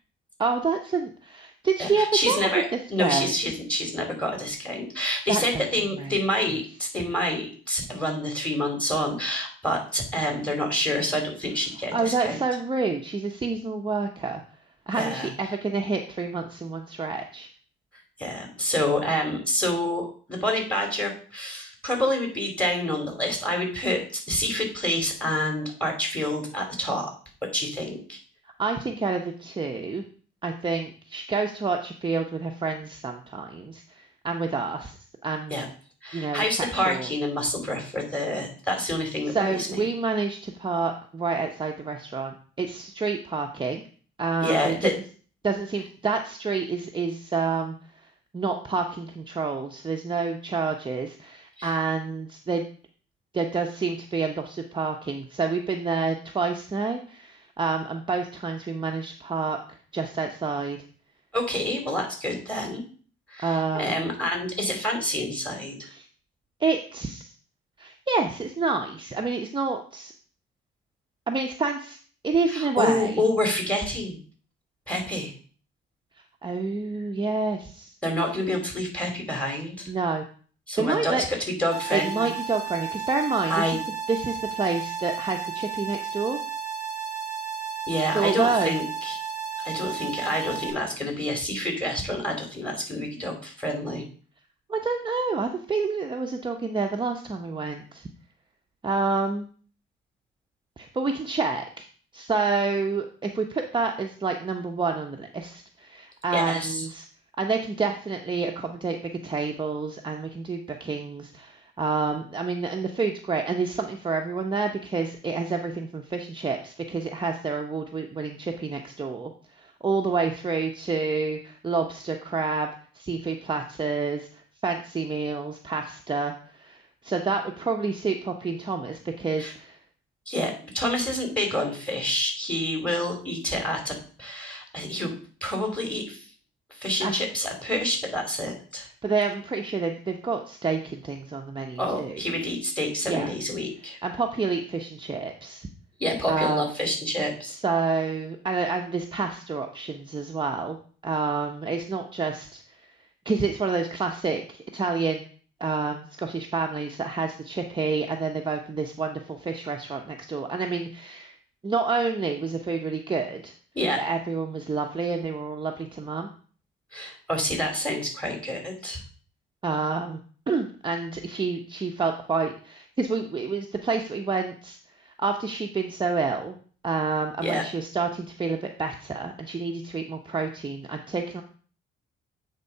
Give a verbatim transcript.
Oh, that's an did Yeah, she ever she's get never a no, she's discount? she's she's never got a discount. They That's said that actually they they great. might they might run the three months on, but, um, they're not sure, so I don't think she'd get a Oh, that's discount. so rude. She's a seasonal worker. How is Yeah. she ever going to hit three months in one stretch? Yeah. So, um, so the Bonnie Badger probably would be down on the list. I would put the Seafood Place and Archfield at the top. What do you think? I think out of the two, I think she goes to Archerfield with her friends sometimes and with us and, Yeah. you know, How's the petrol. parking in Musselburgh for the? That's the only thing that So worries we me. managed to park right outside the restaurant. It's street parking. Um, and Yeah. it doesn't The, doesn't seem that street is is um not parking controlled, so there's no charges, and there there does seem to be a lot of parking. So we've been there twice now, um, and both times we managed to park just outside. okay. Well, that's good then. Um, Um, and is it fancy inside? it's yes, it's nice. I mean, it's not. I mean, it's fancy. It is in a Oh, oh, way. we're forgetting Pepe. Oh yes. They're not going to be able to leave Pepe behind. No, So they my might dog's let got to be dog it might be friendly. dog friendly because bear in mind this is I the this is the place that has the chippy next door. Yeah, So I don't although think I don't think I don't think that's going to be a seafood restaurant. I don't think that's going to be dog friendly. I don't know, I have a feeling that there was a dog in there the last time we went. Um, but we can check. So if we put that as like number one on the list, and Yes. and they can definitely accommodate bigger tables, and we can do bookings. Um, I mean, and the food's great, and there's something for everyone there because it has everything from fish and chips because it has their award-winning chippy next door, all the way through to lobster, crab, seafood platters, fancy meals, pasta. So that would probably suit Poppy and Thomas because Yeah. Thomas isn't big on fish. He will eat it at a. I think he'll probably eat fish and I chips at a push, but that's it. but they, I'm pretty sure they've, they've got steak and things on the menu Oh, too. he would eat steak seven Yeah, days a week. and Poppy will eat fish and chips. Yeah, Poppy will love Um, fish and chips. so and, and there's pasta options as well. Um, it's not just because it's one of those classic Italian um, Scottish families that has the chippy, and then they've opened this wonderful fish restaurant next door. And I mean, not only was the food really good, but Yeah. everyone was lovely, and they were all lovely to mum. Oh, see, that sounds quite good. Um, and she she felt quite because we it was the place that we went after she'd been so ill, um, and when Yeah. she was starting to feel a bit better, and she needed to eat more protein. I'd taken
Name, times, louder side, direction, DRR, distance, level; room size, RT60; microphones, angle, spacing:
voice 1, 0.4-2.6 3.0-3.3 5.3-5.7 6.0-6.1 11.9-14.4 14.9-17.5 28.6-30.0 30.4-34.9 35.2-35.6 36.1-37.1 39.3-43.8 44.2-44.9 45.4-47.7 48.3-52.6 53.3-59.6 59.9-60.8 63.4-64.0 65.9-66.1 66.6-67.3 67.8-70.1 71.3-72.0 72.2-73.2 76.4-77.9 79.9-80.2 80.8-81.2 81.9-83.7 84.1-86.4 88.1-88.7 94.7-98.0 98.8-99.5 100.8-101.9 102.1-107.0 107.4-109.0 109.2-119.3 119.6-122.7 122.9-124.3 124.6-129.8 137.0-137.1 139.0-142.2 143.1-143.3 144.0-145.7 146.3-146.6 147.5-150.8 151.0-152.6 153.3-155.2 155.6-161.3 161.6-163.5 164.0-166.3 169.6-170.2 170.5-174.8 175.0-176.6 176.8-181.4, right 4 dB, 25° right, 3 dB, 0.8 m, -28 dB
voice 2, 1.8-2.6 2.9-12.4 14.9-15.3 18.2-27.1 27.4-28.2 35.5-35.6 36.0-39.8 44.4-44.9 51.6-51.7 61.3-62.8 63.3-65.9 72.5-74.2 74.9-75.3 78.0-79.9 80.7-82.3 83.5-83.8 87.9-89.2 89.6-94.0 106.3-106.9 129.4-129.5 130.3-135.1 135.4-136.3 136.7-138.9 141.8-144.0 146.0-147.6 163.7-164.0 166.9-169.0 177.4-177.6, left 1 dB, 5° left, 2 dB, 2.9 m, -28 dB
sound 1, 81.7-90.7, right 7 dB, 40° left, 4.2 m, -33 dB
8.2 x 3.7 x 5.5 m, 0.42 s
cardioid pair, 90°, 20 cm